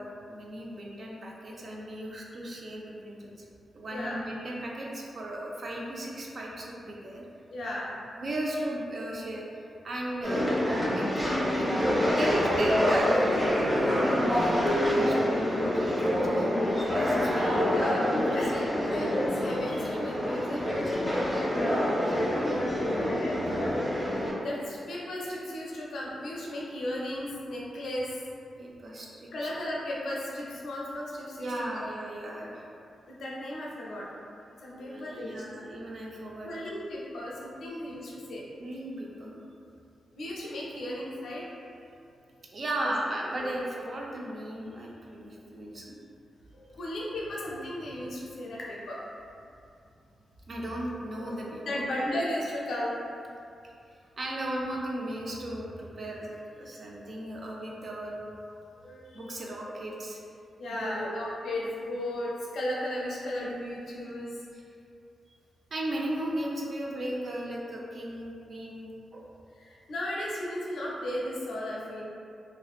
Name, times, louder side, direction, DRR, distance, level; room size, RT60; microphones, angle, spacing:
voice 1, 0.0-3.3 3.7-7.2 8.2-11.8 12.2-18.6 28.6-29.5 31.4-32.7 34.8-36.5 38.6-39.3 42.5-46.0 50.5-51.8 53.6-53.7 54.2-56.3 56.5-58.2 59.1-60.2 60.7-61.2 65.7-69.2, right 1 dB, 55° right, -2 dB, 0.4 m, -36 dB
voice 2, 7.5-7.9 17.3-23.8 24.4-28.2 29.3-31.9 33.1-34.1 34.6-35.5 36.4-38.4 40.1-41.6 42.8-42.9 43.4-43.5 46.5-49.0 51.2-51.3 51.7-53.0 58.5-59.2 59.6-59.7 60.6-64.4 69.5-72.0, left 1 dB, 75° left, -4 dB, 0.5 m, -35 dB
sound 1, 10.2-24.3, left 1 dB, 5° right, 0.8 m, -26 dB
2.7 x 2.1 x 2.4 m, 2.5 s
cardioid pair, 65°, 0 cm